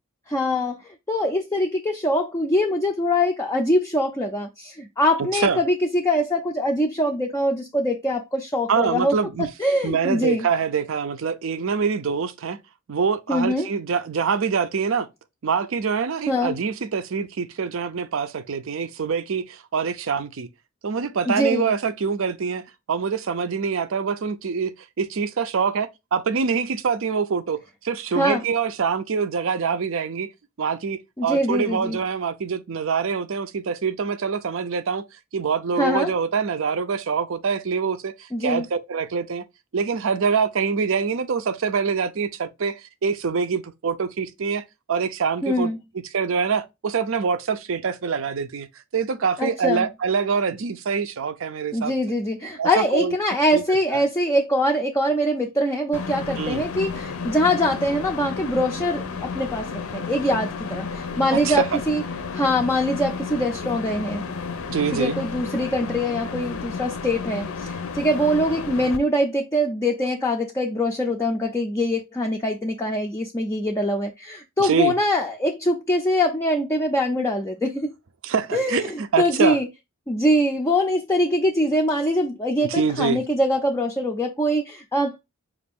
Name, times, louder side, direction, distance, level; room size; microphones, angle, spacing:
voice 1, 0.3-9.2 9.6-10.5 13.3-13.7 16.3-16.6 21.3-21.7 28.1-28.4 31.2-32.0 35.8-36.1 38.3-38.7 45.4-45.8 49.4-49.9 51.7-62.0 62.3-64.2 64.9-77.9 78.5-79.7 80.1-85.2, left 1 dB, 15° left, 0.4 m, -23 dB
voice 2, 5.2-5.6 8.7-9.5 9.8-12.6 12.9-15.1 15.4-20.5 20.8-22.6 22.9-27.6 27.8-30.3 30.6-35.0 35.3-39.4 39.7-45.7 46.0-48.7 48.9-51.9 52.6-53.1 53.5-53.6 53.9-54.0 56.4-56.6 61.3-61.7 64.7-65.2 74.6-74.9 78.2-79.6 82.7-83.2, right 6 dB, 65° right, 0.5 m, -25 dB
sound 1, 55.9-69.0, left 5 dB, 75° left, 0.6 m, -32 dB
4.9 x 2.5 x 3.5 m
head